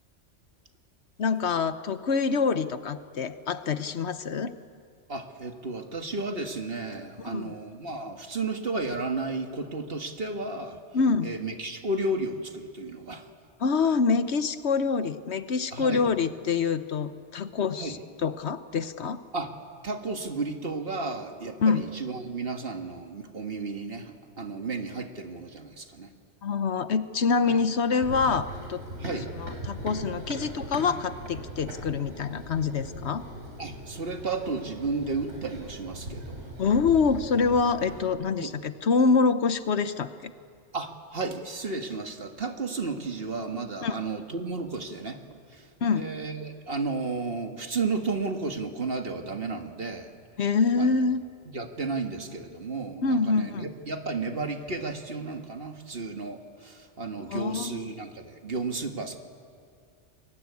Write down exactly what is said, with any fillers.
なんか得意料理とかってあったりします？あ、えっと、私はですね、あの、まあ、普通の人がやらないこととしては、うん。えーメキシコ料理を作るというのが、ああ、メキシコ料理。メキシコはい、料理っていうとタコスはい。とかですか？あ、タコスブリトーがやっぱりうん。一番皆さんのお耳にね、あの、目に入ってるものじゃないですかね。ああ、え、ちなみにそれは、と、はい。そのタコスの生地とかは買ってきて作るみたいな感じですか？あ、それとあと自分で打ったりもしますけど。おおー、それは、えっと、何でしたっけ？トウモロコシ粉でしたっけ？あ、はい、失礼しました。タコスの生地はまだ、あの、トウモロコシでね。うん。うん。で、あの、普通のトウモロコシの粉ではダメなので、へあの、え。やってないんですけれども、うん、うん、なんかね、うん。ねやっぱり粘り気が必要なのかな、普通の、あの、業スああ。なんかで、業務スーパーさん。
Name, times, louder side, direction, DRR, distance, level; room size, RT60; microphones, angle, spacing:
voice 1, 1.2-4.5 7.2-7.5 10.9-11.3 13.6-19.2 21.6-21.8 26.4-28.8 29.4-33.2 36.6-40.3 43.8-44.0 45.8-46.1 50.4-51.2 53.0-53.6 57.3-57.8, left 5 dB, 70° left, 11 dB, 1.2 m, -26 dB
voice 2, 5.1-10.8 11.2-13.3 15.7-16.1 17.8-18.0 19.3-19.5 19.8-26.1 27.4-27.6 29.0-29.3 33.6-36.4 38.4-38.5 40.7-50.1 50.8-50.9 51.5-59.2, right 3 dB, 55° right, 5 dB, 1.9 m, -33 dB
Run, 28.0-38.1, right 1 dB, 85° right, 4.9 m, -39 dB
29.5 x 21.5 x 8.5 m, 2.2 s
omnidirectional pair, 1.2 m